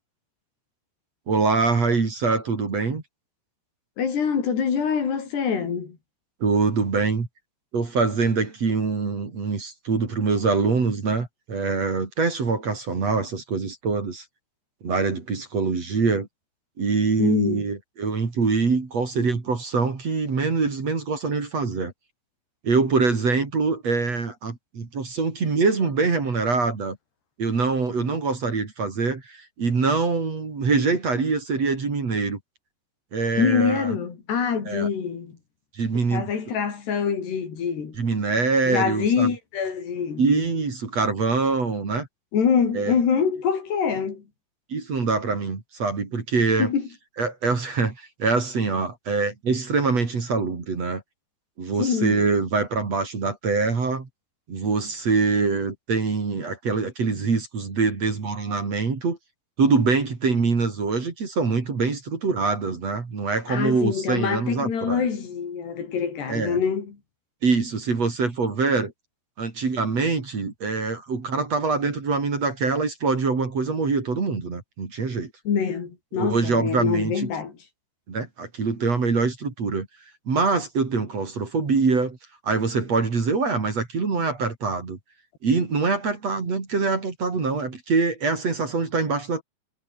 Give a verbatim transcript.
Olá, Raíssa, tudo bem? Oi, Jean, tudo jóia? E você? Tudo bem. Estou fazendo aqui um, um estudo para os meus alunos, né? É, teste vocacional, essas coisas todas, na área de psicologia, Hum, e eu incluí qual seria a profissão que menos, eles menos gostariam de fazer. Eu, por exemplo, é a, a profissão que, mesmo bem remunerada, eu não, eu não gostaria de fazer e não rejeitaria seria de mineiro. mineiro? Ah, de... De, No mini, caso, a extração de, de de minério, sabe? jazidas, de... Isso, carvão, né? Uhum, uhum. Por quê? Isso não dá para mim, sabe? Porque é, é, é assim, ó, é extremamente insalubre, né? Sim. Você vai para baixo da terra, você tem aquela, aqueles riscos de desmoronamento. Tudo bem que tem minas hoje que são muito bem estruturadas, né? Não é Ah, como sim, tem cem uma anos atrás. tecnologia agregada, É, né? isso, se você for ver, antigamente, é, o cara tava lá dentro de uma mina daquela, explodiu alguma coisa, morria todo mundo, né? Não tinha jeito. Né? Nossa, Hoje, é, não é obviamente, verdade. né, aquilo tem uma melhor estrutura. Mas eu tenho claustrofobia, aí você pode dizer, ué, mas aquilo não é apertado. E não é apertado, não é porque é apertado, não, é porque é a sensação de estar embaixo da.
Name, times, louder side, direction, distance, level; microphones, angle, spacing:
voice 1, 1.3-3.0 6.4-7.3 7.7-14.2 14.8-16.3 16.8-21.9 22.6-27.0 27.4-32.4 33.1-33.9 34.7-34.9 35.7-36.3 38.0-39.3 40.2-42.1 42.7-42.9 44.7-46.7 47.2-51.0 51.6-54.1 54.5-59.2 59.6-65.1 66.3-66.6 67.4-68.9 69.4-75.3 76.1-77.3 78.1-79.9 80.3-82.2 82.4-85.0 85.4-89.4, right 4 dB, 40° right, 4.7 m, -24 dB
voice 2, 4.0-6.0 17.2-17.7 33.4-35.4 36.1-38.0 38.7-40.4 42.3-44.2 46.6-46.9 51.8-52.3 63.5-67.0 75.5-77.5, left 6 dB, 70° left, 6.3 m, -25 dB
omnidirectional pair, 5.0 m